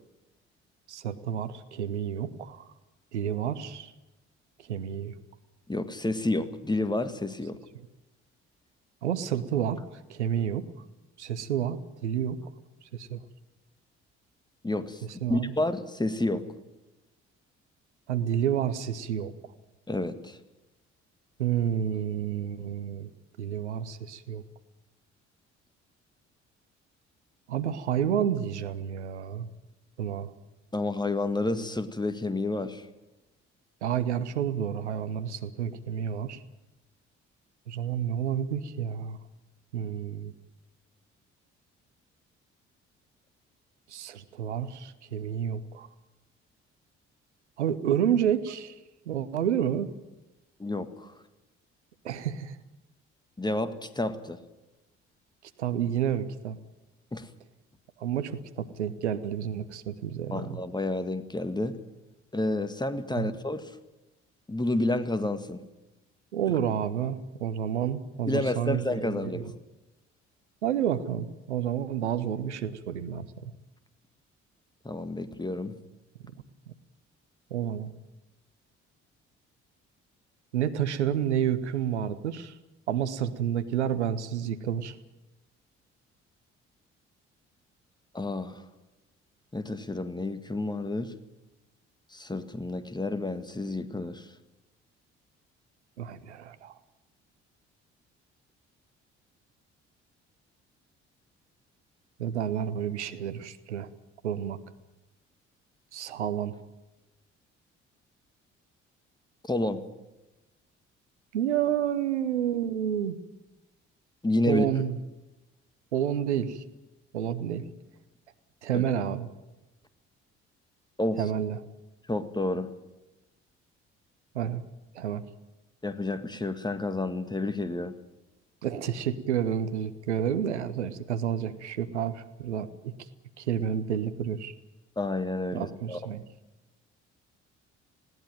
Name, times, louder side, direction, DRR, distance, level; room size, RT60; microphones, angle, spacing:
voice 1, 0.9-2.7 3.1-3.9 4.6-5.1 7.7-7.9 9.0-9.8 10.1-10.6 11.2-12.4 12.9-13.2 15.2-15.5 18.1-19.3 21.4-23.1 23.4-24.4 27.5-29.5 30.0-30.3 33.8-36.4 37.7-39.2 39.7-40.3 43.9-45.9 47.6-48.8 49.1-49.9 52.0-52.6 55.6-56.6 58.0-60.6 63.1-63.3 66.3-69.5 70.6-73.5 76.7-76.8 77.5-77.9 80.5-82.6 82.9-85.0 96.0-96.7 102.2-103.9 104.2-104.6 105.9-106.5 111.3-113.2 114.5-115.0 115.9-116.6 117.1-117.6 118.6-119.3 121.2-121.6 124.3-124.6 124.9-125.2 128.6-132.9 133.4-134.5 135.5-136.2, right 9 dB, 80° right, 12 dB, 1.0 m, -30 dB
voice 2, 5.7-7.6 14.6-15.0 15.3-16.4 19.9-20.4 30.7-32.9 50.6-51.1 53.4-54.4 57.1-57.3 60.3-61.8 62.3-63.6 64.5-65.6 68.2-69.5 74.8-75.8 88.1-88.6 89.5-91.1 92.1-94.3 109.4-109.8 114.2-114.7 118.7-118.9 121.0-121.2 122.1-122.7 125.8-128.0 135.0-136.0, left 2 dB, 10° left, 11 dB, 1.9 m, -30 dB
20.0 x 16.5 x 9.1 m, 1.0 s
figure-of-eight pair, 45°, 34 cm